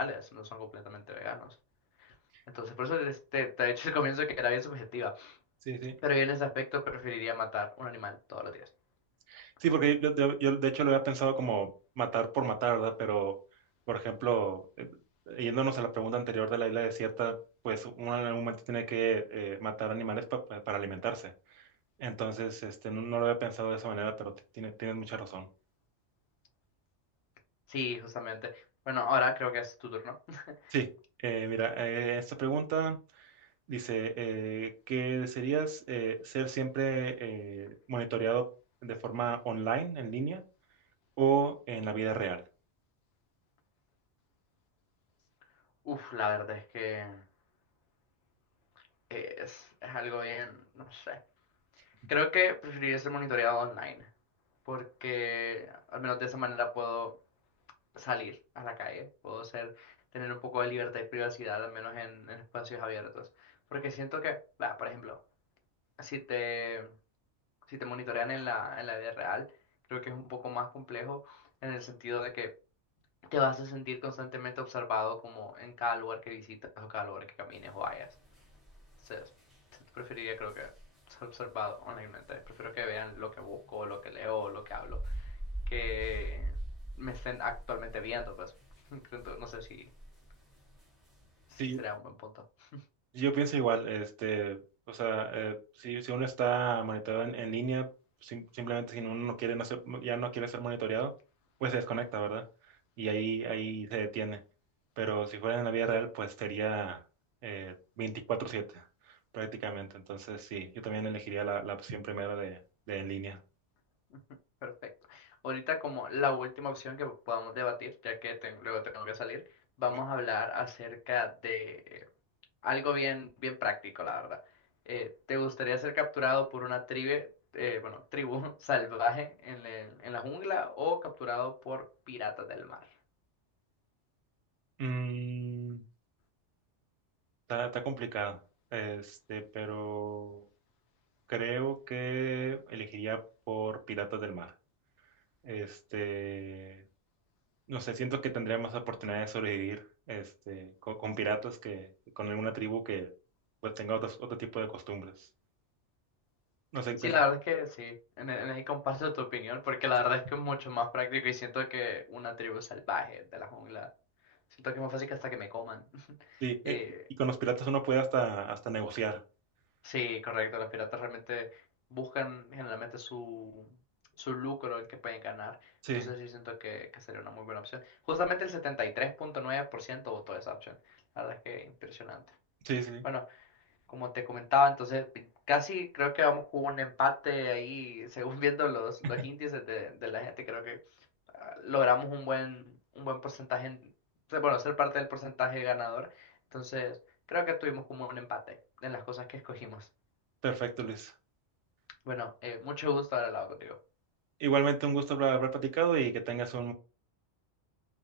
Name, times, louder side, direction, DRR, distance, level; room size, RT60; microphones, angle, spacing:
voice 1, 0.0-1.5 2.0-2.1 2.5-5.4 6.0-8.6 27.7-30.7 45.9-47.2 49.1-51.2 52.1-54.1 54.7-55.7 55.9-57.1 57.9-65.2 66.0-66.9 67.7-69.4 69.9-72.5 73.3-78.1 79.1-79.2 79.9-80.7 81.1-85.3 85.7-86.5 87.0-88.5 88.9-89.7 91.5-92.7 114.6-114.7 115.1-119.4 119.8-122.0 122.6-124.4 124.9-127.3 127.5-132.8 157.0-163.9 164.6-167.0 169.8-171.6 171.9-173.7 174.2-175.5 176.0-182.2 183.0-183.5 183.9-190.8 191.3-192.6 193.0-193.8 194.3-197.0 197.3-198.4 198.8-199.9 202.1-203.7, left 6 dB, 80° left, 4 dB, 0.9 m, -34 dB
voice 2, 9.3-11.7 12.0-13.4 13.9-15.0 15.3-17.4 17.6-21.7 22.0-25.5 30.7-30.9 31.2-33.3 33.7-38.5 38.8-40.4 41.2-42.4 91.6-91.8 93.1-94.6 94.9-97.9 98.2-101.1 101.6-102.4 103.0-104.4 105.0-107.0 107.4-112.6 112.9-113.4 134.8-135.8 137.5-138.4 138.7-140.4 141.3-143.2 143.5-144.5 145.4-146.8 147.7-151.9 152.2-153.1 153.6-155.3 156.7-157.2 166.4-166.8 167.2-169.2 175.8-176.1 182.6-183.0 200.4-201.1 204.4-206.7, right 7 dB, 90° right, 8 dB, 0.9 m, -33 dB
sound 1, 77.5-91.9, right 1 dB, ahead, 0.5 m, -44 dB
2.4 x 2.0 x 2.6 m, 0.32 s
omnidirectional pair, 1.2 m